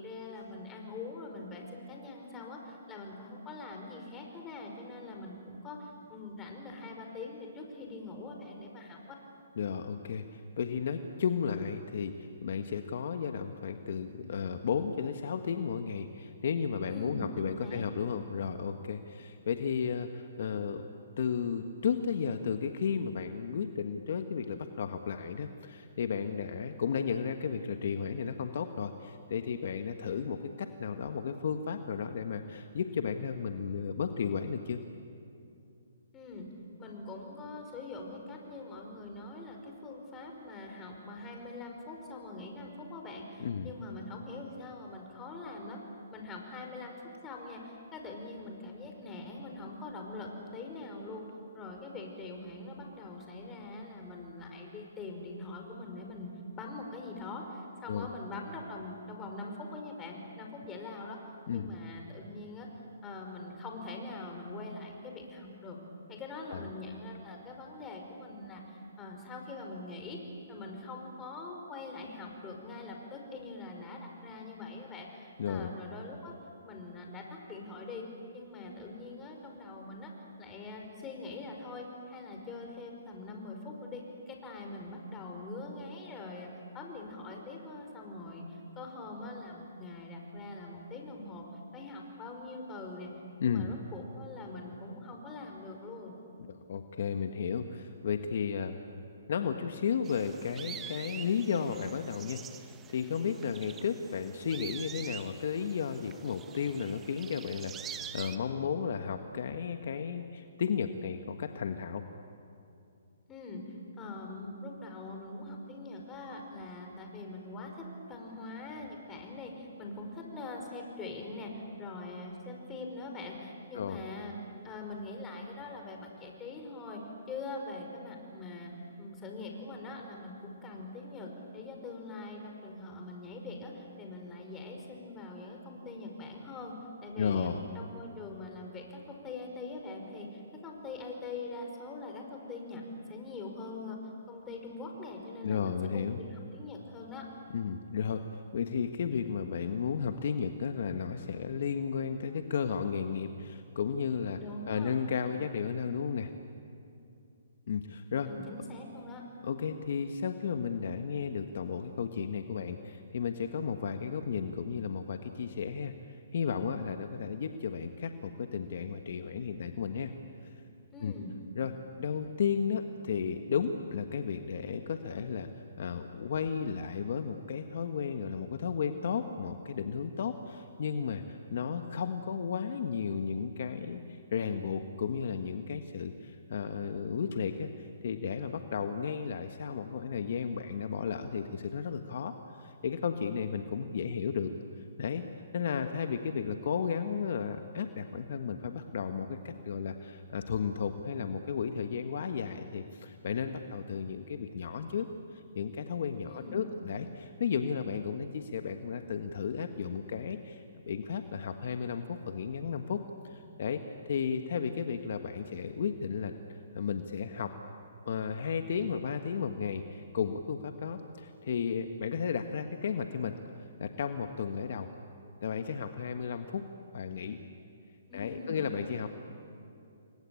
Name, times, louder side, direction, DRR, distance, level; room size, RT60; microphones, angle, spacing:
voice 1, 0.0-9.2 16.9-17.8 36.1-36.5 36.8-45.8 46.1-47.0 47.2-51.2 51.5-56.3 56.6-61.2 61.5-62.7 63.0-65.8 66.1-70.2 70.5-76.3 76.6-78.0 78.3-80.1 80.4-86.5 86.7-91.4 91.7-93.1 93.4-96.1 113.3-113.6 114.0-124.3 124.6-127.0 127.3-128.7 129.0-136.7 137.0-142.8 143.1-144.0 144.3-147.3 154.4-155.1 158.2-159.2 170.9-171.3 206.2-206.6 228.1-228.9, left 2 dB, 20° left, 2 dB, 5.3 m, -43 dB
voice 2, 9.6-20.8 21.2-34.8 43.4-43.7 57.9-58.1 61.5-61.7 66.5-66.6 75.4-75.7 93.4-93.7 96.4-98.8 99.3-112.0 123.7-124.0 137.2-137.7 145.4-146.2 147.5-154.4 154.7-156.3 157.7-158.3 159.4-165.9 166.3-170.1 170.4-170.5 171.0-171.1 171.5-175.5 175.8-194.5 195.0-195.2 195.5-213.0 213.2-217.5 218.0-223.3 223.8-224.9 225.4-226.7 226.9-227.4 228.1-229.1, left 6 dB, 60° left, 6 dB, 1.5 m, -33 dB
sound 1, 100.0-108.4, right 8 dB, 15° right, 1.1 m, -46 dB
29.5 x 23.0 x 8.6 m, 2.6 s
hypercardioid pair, 140°, 0 cm